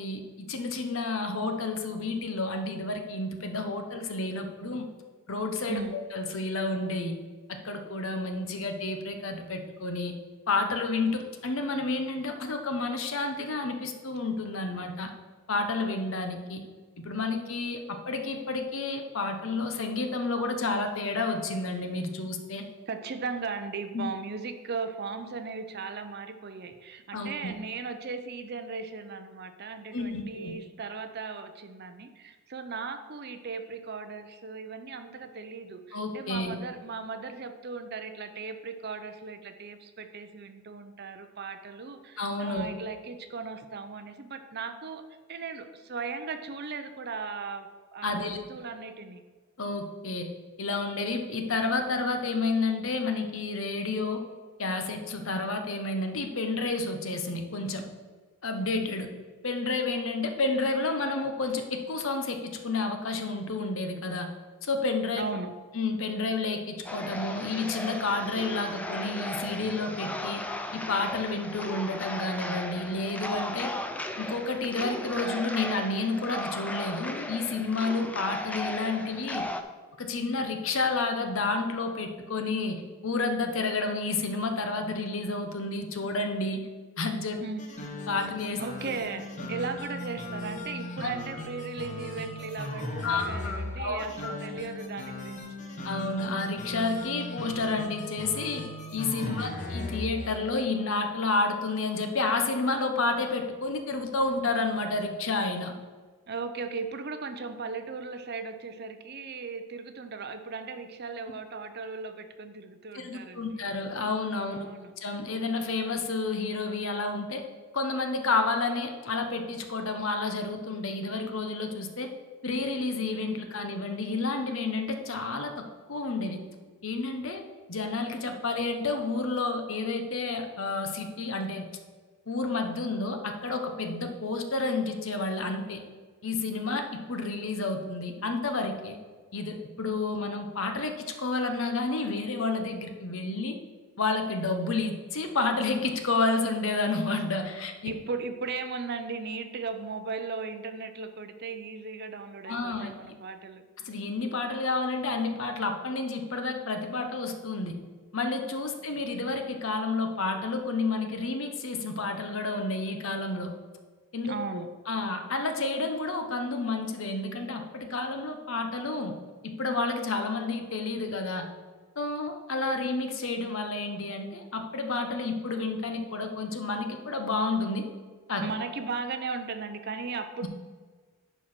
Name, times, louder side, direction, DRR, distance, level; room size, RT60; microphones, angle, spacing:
voice 1, 0.0-4.9 5.3-7.1 7.5-10.1 10.5-15.1 15.5-16.6 17.0-22.7 23.9-24.1 27.1-27.5 29.9-30.5 35.9-36.6 42.2-42.7 48.0-48.4 49.6-50.3 50.6-54.2 54.6-57.8 58.4-59.1 59.4-64.3 64.6-65.2 65.7-70.4 70.7-73.7 74.2-79.5 80.0-86.7 87.0-87.4 88.1-88.6 89.4-89.5 91.0-91.1 93.0-94.4 95.8-98.6 98.9-105.7 112.9-114.7 115.0-117.4 117.7-122.1 122.4-126.4 126.8-127.4 127.7-131.7 132.3-135.8 136.2-139.0 139.3-143.6 144.0-147.9 152.5-153.1 153.8-157.8 158.1-163.5 164.1-164.3 164.9-169.2 169.4-171.5 172.0-177.9 178.3-178.5 180.4-180.5, left 3 dB, 60° left, 6 dB, 0.9 m, -30 dB
voice 2, 22.9-45.0 45.3-49.2 65.2-65.5 87.4-87.6 88.6-95.5 99.2-99.6 106.3-113.6 114.5-114.9 147.8-153.6 158.9-159.0 164.2-164.7 178.4-180.5, right 4 dB, 45° right, 9 dB, 0.6 m, -37 dB
sound 1, 66.9-79.6, left 1 dB, 5° left, 0.4 m, -36 dB
sound 2, 87.6-100.4, left 2 dB, 35° left, 1.0 m, -38 dB
11.0 x 4.5 x 4.4 m, 1.4 s
head